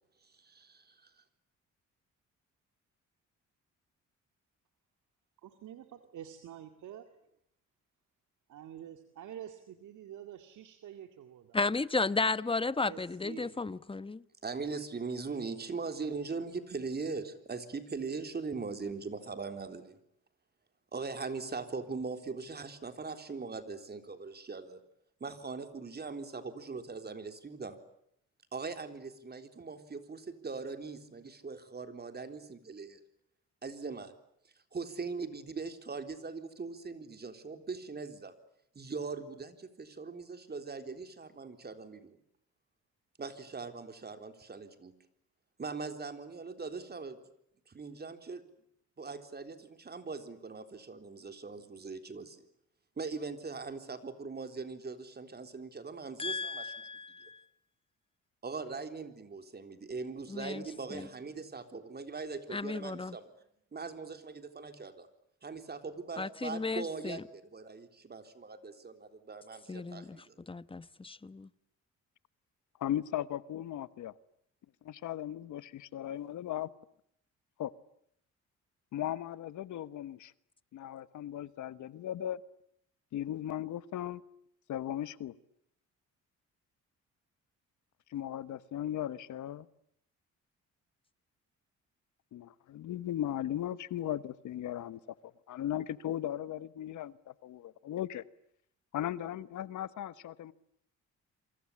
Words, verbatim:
گفت نمیخواد اسنایپر. امیر امیر اسپی دیدی داداش شش تا یک آوردم. امیر جان درباره باید بدی، داری دفاع میکنی. امیر اسپی میزونی کی مازیار اینجا میگه پلیر، از کی پلیر شده این مازیار اینجا ما خبر نداریم. آقای همین صفاپور مافیا باشه هشت نفر افشین مقدسیان کاورش کرده. من خانه خروجی همین صفاپور جلوتر از امیر اسپی بودم. آقای امیر اسپی مگه تو مافیا فورس دارا نیست؟ مگه شو خار مادر نیست این پلیر؟ عزیز من حسین بیدی بهش تارگت زده، گفته حسین بیدی جان شما بشین عزیزم. یار بودن که فشار رو میذاش لازرگری شهروند میکردن بیرون وقتی شهروند با شهروند تو چالش بود. محمد زمانی حالا داداشم تو این جمع که با اکثریتشون کم بازی میکنه، من فشار نمیذاشتم از روز یک بازی. من ایونت همین صفاپور و مازیان اینجا داشتم کنسل میکردم، همزی واسم مشکوک بود دیگه. آقا رأی نمیدیم به حسین بیدی، امروز رأی میدیم با آقای حمید صفاپور. مگه وای دک من نیستم، من از موزش مگه دفاع نکردم؟ همین صفاپور بعد باید بره با رأی یکی برش مقدسیان نداد بر من زیاد خدا دست شما. همین صفاپور مافیا مثلا شاید امروز با شش تا رأی اومده با هفت. خب محمد رضا دومیش نهایتاً باش زرگری زده. دیروز من گفتم سومیش کو چه مقدسیان یارشه؟ دیگه معلومه افش مقدسیان یار همین صفاپور. الانم که تو داره دارید میگید همین صفاپور بره. خب اوکی منم دارم من اصلا از شات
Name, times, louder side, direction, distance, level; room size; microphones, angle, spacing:
voice 1, 0.4-1.1 14.4-20.0 20.9-24.8 25.2-27.8 28.5-33.0 33.6-34.1 34.7-38.3 38.8-42.2 43.2-44.9 45.6-47.2 47.7-48.5 49.0-52.5 53.0-56.7 58.4-63.3 63.7-65.1 65.4-70.4, right 4 dB, 35° right, 3.8 m, -41 dB
voice 2, 5.4-7.2 8.5-11.6 12.8-13.6, right 10 dB, 75° right, 2.2 m, -48 dB
voice 3, 11.5-14.2 56.2-57.4 60.3-60.6 60.9-61.1 62.5-63.2 66.2-67.2 69.7-71.5, left 3 dB, 15° left, 1.1 m, -34 dB
voice 4, 72.8-74.1 74.8-76.7 77.6-77.7 78.9-80.3 80.7-82.4 83.1-84.2 84.7-85.3 88.1-89.7 92.3-95.1 95.5-98.2 98.9-100.5, left 11 dB, 75° left, 1.2 m, -37 dB
27.5 x 24.5 x 8.5 m
cardioid pair, 90°, 30 cm